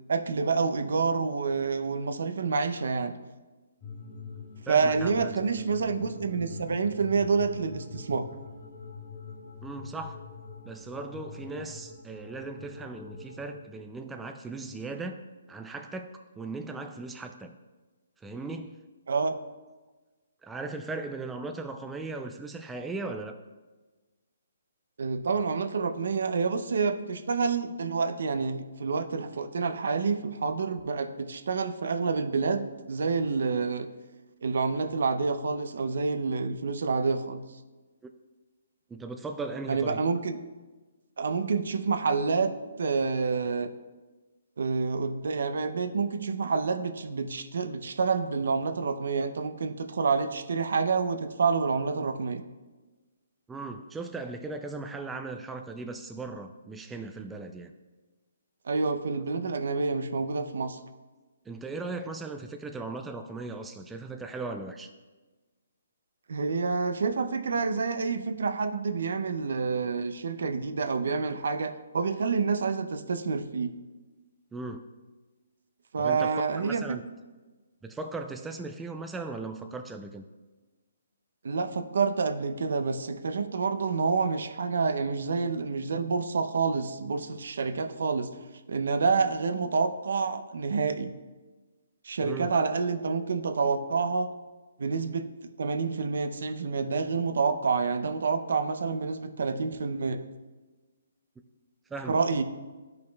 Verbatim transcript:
اكل بقى وايجار و- والمصاريف المعيشه يعني. فاهمك فليه ما عامة. تخليش مثلا جزء من السبعين في المية دولت للاستثمار؟ امم صح. بس برضو في ناس آه لازم تفهم ان في فرق بين ان انت معاك فلوس زيادة عن حاجتك وان انت معاك فلوس حاجتك. فاهمني؟ اه. عارف الفرق بين العملات الرقمية والفلوس الحقيقية ولا لا؟ طبعا العملات الرقميه هي، بص، هي بتشتغل دلوقتي يعني في الوقت في وقتنا الحالي في الحاضر، بقت بتشتغل في اغلب البلاد زي ال- العملات العاديه خالص، او زي ال- الفلوس العاديه خالص. انت بتفضل انهي يعني بقى طيب؟ ممكن بقى ممكن تشوف محلات، آه، آه، قد- يعني بقى- بقيت ممكن تشوف محلات بتش- بتشت- بتشتغل بالعملات الرقمية. يعني انت ممكن تدخل عليه تشتري حاجة وتدفع له بالعملات الرقمية. امم شفت قبل كده كذا محل عامل الحركة دي بس بره مش هنا في البلد يعني. ايوه، في البلاد الأجنبية، مش موجودة في مصر. انت ايه رأيك مثلا في فكرة العملات الرقمية اصلا؟ شايفها فكرة حلوة ولا وحشة؟ هي شايفها فكرة زي أي فكرة. حد بيعمل آه، شركة جديدة أو بيعمل حاجة، هو بيخلي الناس عايزة تستثمر فيه. امم طب انت بتفكر فهي مثلا، فكرة. بتفكر تستثمر فيهم مثلا ولا ما فكرتش قبل كده؟ لا، فكرت قبل كده، بس اكتشفت برضو ان هو مش حاجة، يعني مش زي ال- مش زي البورصة خالص، بورصة الشركات خالص. لان ده غير متوقع نهائي. الشركات امم على الاقل انت ممكن تتوقعها بنسبة ثمانين في المية تسعين في المية. ده غير متوقع، يعني ده متوقع مثلا بنسبة ثلاثين في المية في فاهمك. رأيي.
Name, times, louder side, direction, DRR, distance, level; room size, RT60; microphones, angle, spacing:
voice 1, 0.1-3.2 4.7-8.3 19.1-19.4 25.0-33.9 34.4-37.4 39.7-40.4 41.2-42.5 42.8-43.7 44.6-52.4 58.6-60.8 66.3-73.7 75.9-76.8 81.4-91.1 92.0-94.3 94.8-95.3 95.6-100.2 102.1-102.4, right 4 dB, 70° right, 9 dB, 0.5 m, -28 dB
sound 1, 3.8-13.6, left 4 dB, 35° left, 1.6 m, -44 dB
voice 2, 4.7-5.3 9.6-10.2 10.6-15.2 15.5-17.6 18.2-18.8 20.4-23.4 38.9-40.0 53.5-57.7 61.5-64.9 74.5-74.8 76.0-77.0 77.8-80.2 92.2-92.5 101.9-102.2, right 3 dB, 5° right, 5 dB, 0.3 m, -38 dB
11.5 x 5.3 x 2.3 m, 1.2 s
hypercardioid pair, 155°, 0 cm